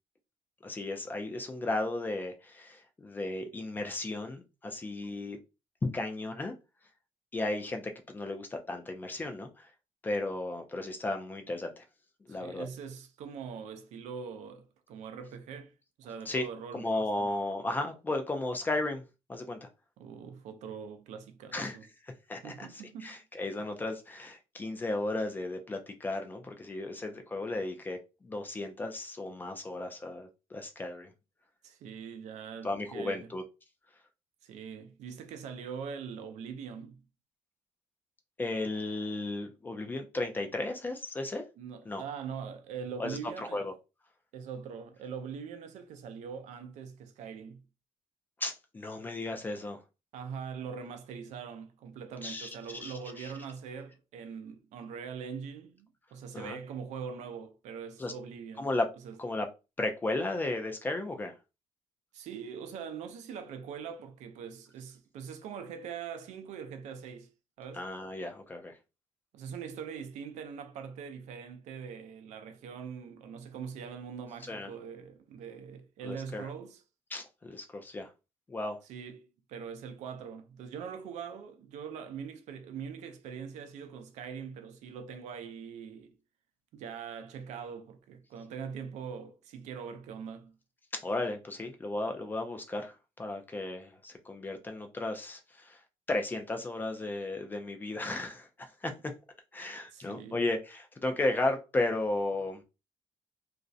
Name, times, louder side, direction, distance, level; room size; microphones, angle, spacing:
voice 1, 0.6-5.4 5.9-6.5 7.3-9.7 10.0-11.8 12.3-12.7 16.3-16.5 16.7-19.0 19.3-19.7 21.5-21.8 22.3-22.7 23.0-31.1 32.6-33.4 38.4-41.4 41.9-42.0 43.0-43.7 48.4-49.8 52.2-52.5 52.8-53.3 56.3-56.6 58.0-58.1 58.6-58.8 59.2-59.4 59.8-61.3 67.7-68.7 74.4-74.7 76.0-76.5 77.1-78.1 78.5-78.8 91.0-95.8 96.1-98.9 99.5-102.6, left 2 dB, 15° left, 0.3 m, -34 dB
voice 2, 12.3-17.3 20.0-21.9 22.4-23.1 23.6-23.7 31.6-33.3 34.4-37.0 41.6-43.6 44.3-47.6 50.1-58.7 59.0-59.2 62.1-67.3 67.6-67.8 69.3-76.8 78.9-86.1 86.7-90.6 99.9-100.4, right 6 dB, 85° right, 0.5 m, -42 dB
2.4 x 2.0 x 2.5 m
cardioid pair, 180°, 12 cm